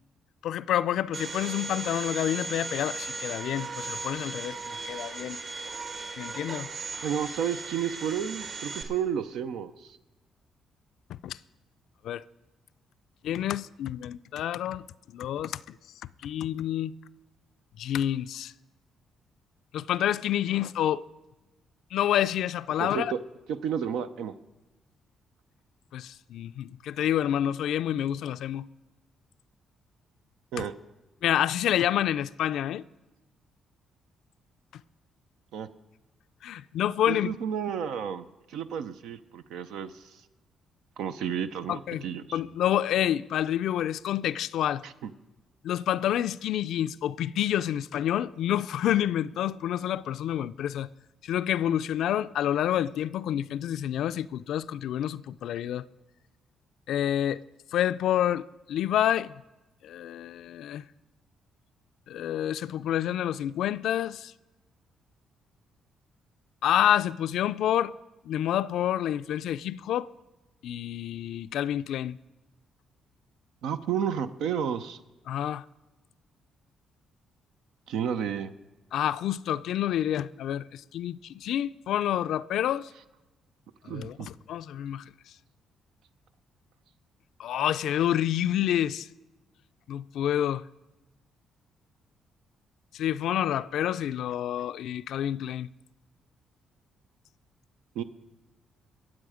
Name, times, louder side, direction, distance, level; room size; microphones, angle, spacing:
voice 1, 0.4-5.4 6.2-6.7 11.2-11.4 12.0-12.2 13.2-14.9 15.1-15.8 16.2-16.9 17.8-18.5 19.7-21.0 21.9-23.1 25.9-28.7 30.6-30.7 31.2-32.8 36.4-37.3 41.7-42.1 42.3-44.8 45.6-50.9 51.2-55.8 56.9-57.4 57.7-58.4 58.7-59.3 59.8-60.8 62.1-64.3 66.6-67.9 68.3-70.1 70.6-72.2 75.3-75.6 78.9-82.9 83.8-85.0 87.4-89.1 89.9-90.7 92.9-95.7, left 11 dB, 75° left, 0.3 m, -28 dB
Domestic sounds home sounds, 1.1-8.8, right 3 dB, 55° right, 2.3 m, -37 dB
voice 2, 7.0-10.0 22.8-23.2 23.5-24.3 30.5-30.7 35.5-35.7 37.1-40.0 41.0-42.4 44.8-45.1 73.6-75.0 77.9-78.5 83.8-84.3 97.9-98.0, right 8 dB, 85° right, 0.7 m, -32 dB
22.5 x 7.6 x 5.0 m
cardioid pair, 90°, 0 cm